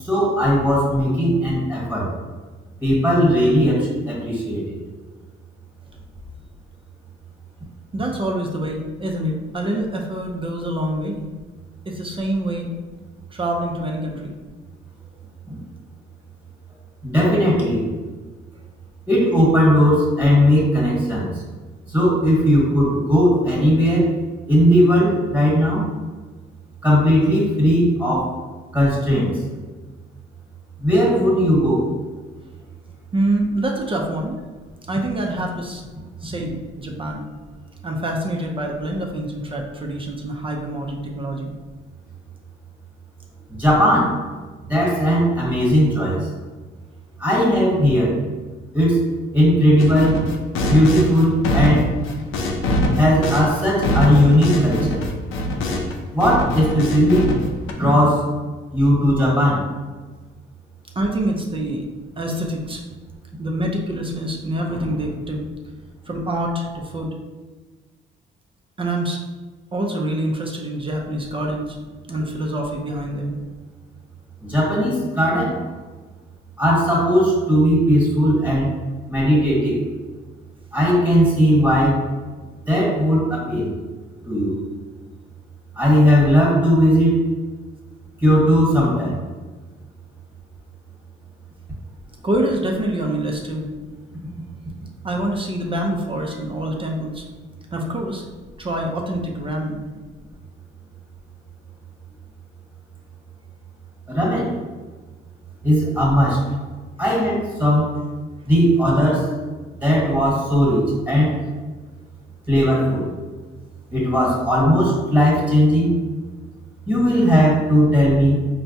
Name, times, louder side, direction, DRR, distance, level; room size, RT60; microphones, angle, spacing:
voice 1, 0.0-2.1 2.8-4.8 15.5-15.6 17.0-17.9 19.1-21.4 21.9-24.1 24.5-25.9 26.8-28.4 28.7-29.4 30.8-31.9 43.5-44.2 44.6-46.3 47.2-48.2 48.7-49.0 49.3-50.2 50.6-51.9 53.0-55.0 56.1-57.4 57.7-58.3 58.7-59.7 74.4-75.6 76.6-78.7 79.1-79.8 80.7-82.0 82.7-83.7 84.2-84.5 85.8-87.2 88.2-89.2 104.1-104.5 105.6-106.5 107.0-108.0 108.4-109.3 109.8-111.3 112.5-113.1 113.9-115.9 116.9-118.5, equal, 10° right, -5 dB, 1.3 m, -17 dB
voice 2, 7.9-11.2 11.9-12.7 13.3-14.3 33.1-34.3 34.9-35.8 36.2-37.3 37.8-41.5 55.6-55.7 61.0-61.9 62.2-62.8 63.4-65.5 66.1-67.1 68.8-69.2 69.7-71.8 72.1-73.4 92.2-93.7 95.0-97.2 97.7-98.2 98.6-99.8, right 1 dB, 25° right, 0 dB, 0.5 m, -25 dB
sound 1, 49.8-56.0 56.2-57.7, left 1 dB, 85° left, 0.5 m, -23 dB
4.4 x 2.2 x 2.6 m, 1.3 s
cardioid pair, 90°, 20 cm